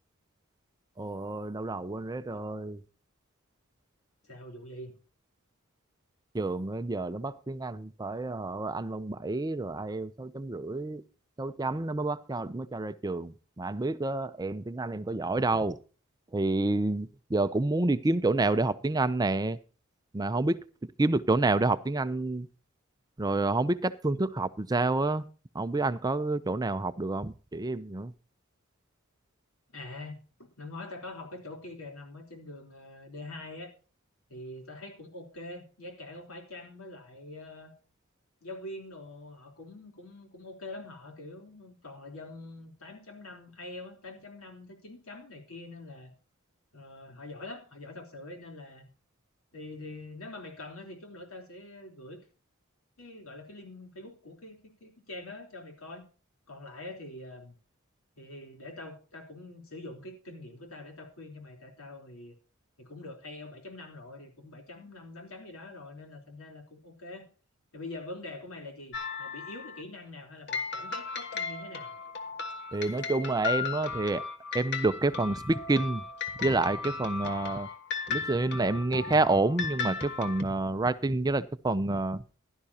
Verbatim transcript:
Ôi, đau đầu quá Red ơi. Sao vụ gì? Trường á, giờ nó bắt tiếng Anh phải ờ, Anh văn bảy rồi ai eo sáu chấm rưỡi, sáu chấm nó mới bắt cho mới cho ra trường. Mà anh biết đó, em tiếng Anh em có giỏi đâu. Thì giờ cũng muốn đi kiếm chỗ nào để học tiếng Anh nè, mà không biết kiếm được chỗ nào để học tiếng Anh, rồi không biết cách phương thức học thì sao á. Không biết anh có chỗ nào học được không, chỉ em nữa. À, năm ngoái tao có học cái chỗ kia kìa, nằm ở trên đường ờ, đê hai á, thì tao thấy cũng ok, giá cả cũng phải chăng, với lại ờ, giáo viên đồ họ cũng cũng cũng ok lắm, họ kiểu toàn là dân tám chấm năm ai eo á, tám chấm năm tới chín chấm này kia, nên là ờ, họ giỏi lắm, họ giỏi thật sự ấy. Nên là thì thì nếu mà mày cần á, thì chút nữa tao sẽ gửi cái gọi là cái link Facebook của cái cái cái, cái trang đó cho mày coi. Còn lại á, thì ờ, thì, thì để tao tao cũng sử dụng cái kinh nghiệm của tao để tao khuyên cho mày, tại tao thì thì cũng được ai eo bảy chấm năm rồi, thì cũng bảy chấm năm tám chấm gì đó rồi, nên là thành ra là cũng ok. Thì bây giờ vấn đề của mày là gì, mày bị yếu cái kỹ năng nào, hay là mày cảm giác khó khăn như thế nào? Thì nói chung là em á, thì em được cái phần speaking với lại cái phần uh, listening là em nghe khá ổn, nhưng mà cái phần ờ, writing với lại cái phần ờ,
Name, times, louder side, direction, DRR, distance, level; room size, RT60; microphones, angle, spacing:
voice 1, 1.0-2.8 6.3-11.0 11.4-15.8 16.3-19.6 20.1-20.6 21.0-22.5 23.2-25.2 25.5-28.1 72.7-74.2 74.5-76.0 76.4-77.7 78.1-82.2, right 2 dB, 20° right, 12 dB, 0.5 m, -29 dB
voice 2, 4.2-4.9 29.7-33.7 34.3-37.7 38.4-46.1 46.7-48.9 49.5-52.2 53.0-56.1 56.5-57.5 58.2-62.3 62.8-67.3 67.7-71.9, left 2 dB, 75° left, 3 dB, 3.6 m, -44 dB
sound 1, 68.9-69.8 70.5-80.4, left 5 dB, 55° left, 1.6 m, -36 dB
16.0 x 12.0 x 2.8 m, 0.37 s
head